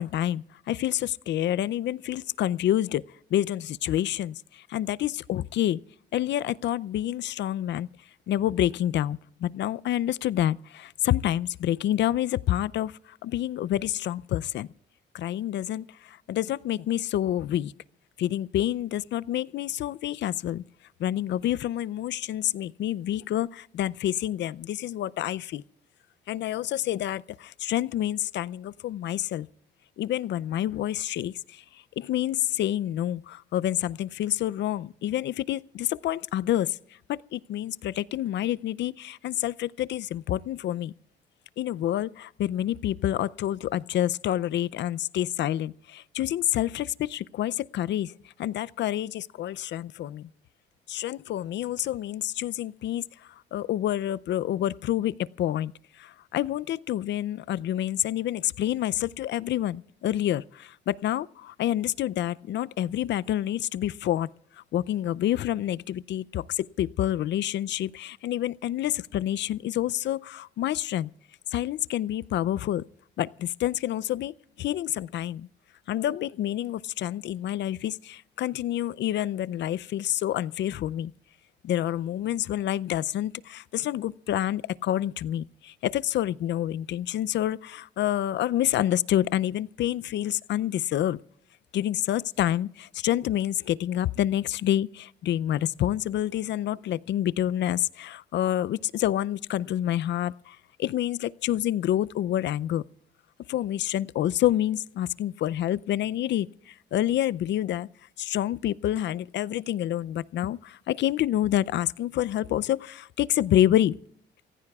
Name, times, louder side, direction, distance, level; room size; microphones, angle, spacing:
voice 1, 0.0-3.0 3.3-5.8 6.1-7.9 8.3-14.7 15.1-17.7 18.2-20.6 21.0-25.6 26.3-29.5 30.0-36.8 37.1-40.9 41.6-50.3 50.9-55.7 56.0-64.3 64.7-71.1 71.5-72.8 73.2-75.5 75.9-81.1 81.6-91.2 91.7-102.8 103.5-107.9 108.2-114.0, left 12 dB, 65° left, 0.5 m, -28 dB
28.5 x 15.5 x 2.3 m
cardioid pair, 90°, 20 cm